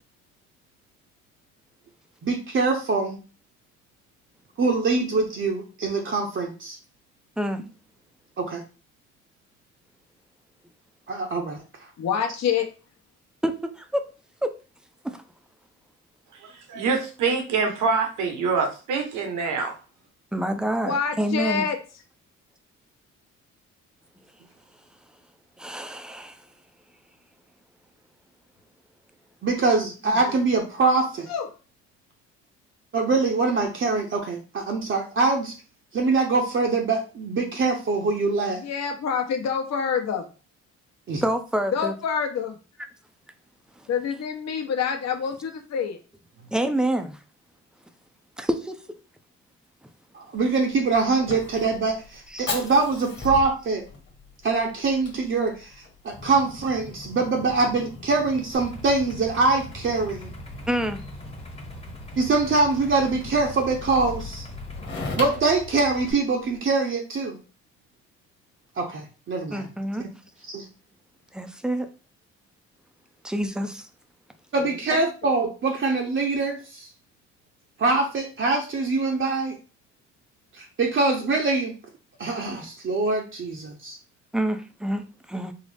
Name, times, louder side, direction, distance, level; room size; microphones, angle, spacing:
voice 1, 2.2-3.2 4.6-6.8 8.4-8.6 11.1-11.9 29.4-31.3 32.9-35.6 35.9-38.6 41.1-41.2 50.1-53.9 54.4-60.3 62.2-64.5 65.2-67.4 68.8-69.7 70.0-70.1 70.5-70.6 74.5-76.9 77.8-79.6 80.5-81.7 82.2-84.0, right 3 dB, 40° right, 0.6 m, -24 dB
voice 2, 12.0-12.7 20.8-21.8 31.3-31.5 38.5-40.3 41.7-42.6 43.9-46.0 74.6-75.0, left 7 dB, 60° left, 0.8 m, -27 dB
voice 3, 13.4-14.1 14.4-14.5 15.0-15.2 20.3-21.6 25.6-26.5 41.2-41.9 43.8-43.9 46.5-47.2 48.4-48.8 52.3-52.5 60.7-61.0 69.5-70.0 71.3-71.9 73.2-73.9 84.3-85.5, right 1 dB, 5° right, 0.4 m, -27 dB
voice 4, 16.4-19.7, right 4 dB, 80° right, 1.0 m, -25 dB
Fire, 50.4-66.6, left 3 dB, 40° left, 1.4 m, -39 dB
Idling, 58.5-66.1, right 1 dB, 20° left, 0.9 m, -43 dB
3.7 x 2.0 x 3.3 m
cardioid pair, 90°, 30 cm